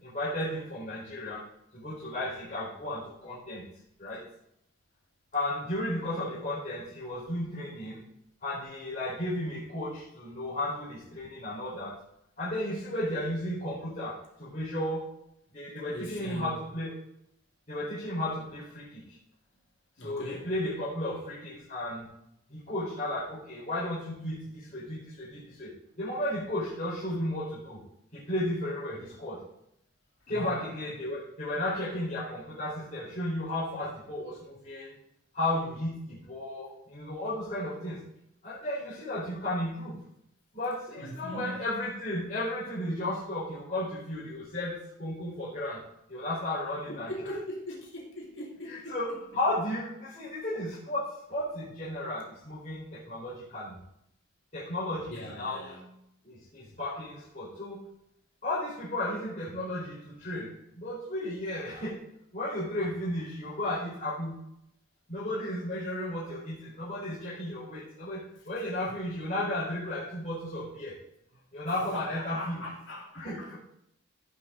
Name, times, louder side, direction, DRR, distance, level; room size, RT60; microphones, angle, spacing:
voice 1, 0.0-1.5 1.7-3.6 4.0-4.2 5.3-8.0 8.4-12.0 12.4-15.1 15.5-17.0 17.7-19.2 20.0-22.1 22.5-25.7 26.0-27.8 28.1-29.4 30.3-35.0 35.3-38.0 38.4-40.0 40.5-47.3 48.6-53.7 54.5-55.8 56.2-57.9 58.4-62.0 62.3-64.4 65.1-71.0 71.5-72.6 73.2-73.6, left 1 dB, 35° left, -11 dB, 4.3 m, -34 dB
voice 2, 15.9-16.6 20.0-20.5 30.3-30.6 41.0-41.6 46.9-49.0 55.1-55.9 68.9-69.0 71.7-73.6, equal, 65° left, -1 dB, 2.3 m, -40 dB
17.0 x 5.8 x 3.9 m, 0.75 s
head